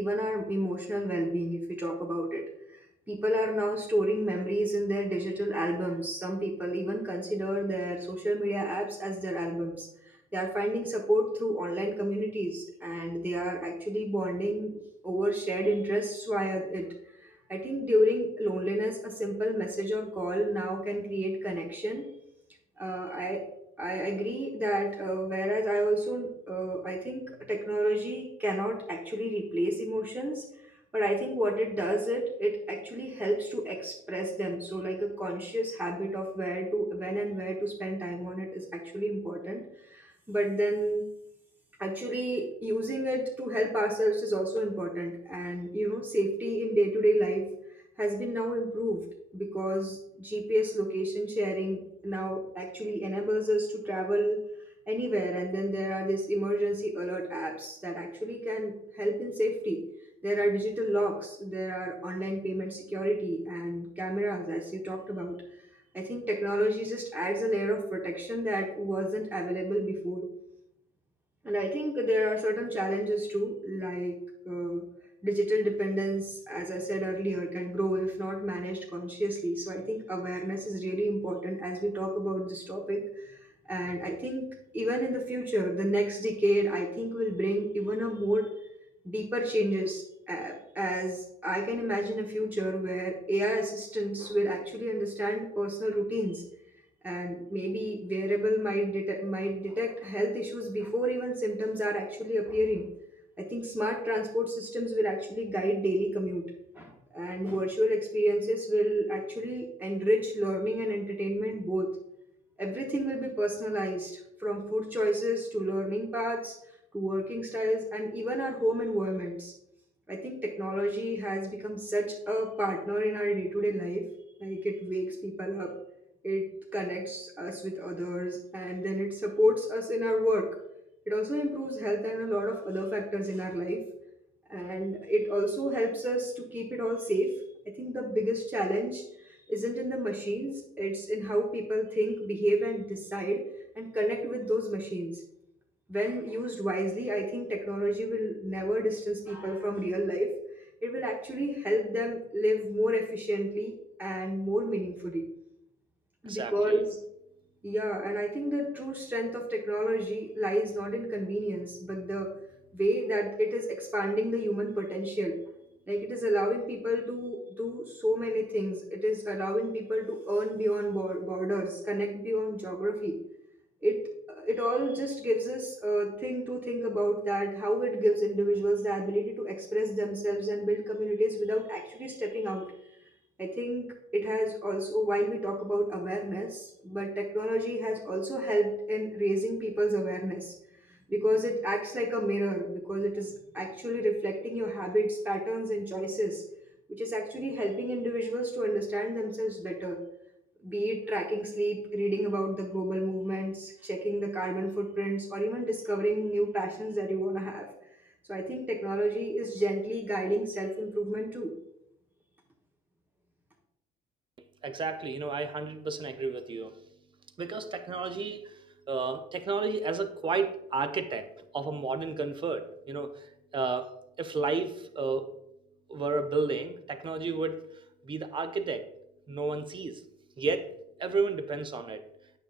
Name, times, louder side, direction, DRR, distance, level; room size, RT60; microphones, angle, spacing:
voice 1, 0.0-2.4 2.7-16.9 17.2-22.1 22.8-23.4 23.8-41.0 41.8-47.4 48.0-49.0 49.3-54.4 54.9-59.8 60.2-65.6 65.9-70.3 71.4-74.2 74.4-74.8 75.2-84.5 84.7-88.5 89.0-96.4 97.0-102.9 103.4-106.5 106.7-111.9 112.6-119.5 120.1-124.0 124.4-125.7 126.2-130.5 131.1-133.8 134.5-137.3 137.8-143.4 143.7-145.2 145.9-150.3 150.6-153.7 154.0-155.3 156.2-157.0 157.6-162.3 162.7-165.4 165.9-173.2 173.8-174.0 174.3-182.7 183.4-183.9 184.1-190.5 190.9-196.4 196.9-200.0 200.6-207.7 208.3-211.5, equal, 10° right, -2 dB, 1.2 m, -30 dB
voice 2, 156.3-156.8 214.6-216.7 217.4-218.6 218.9-221.3 221.5-223.9 224.2-225.3 225.9-227.6 228.0-228.8 229.3-230.0 230.4-230.7 231.0-232.0, right 4 dB, 30° right, 9 dB, 0.7 m, -32 dB
8.7 x 6.9 x 2.5 m, 0.79 s
cardioid pair, 110°, 17 cm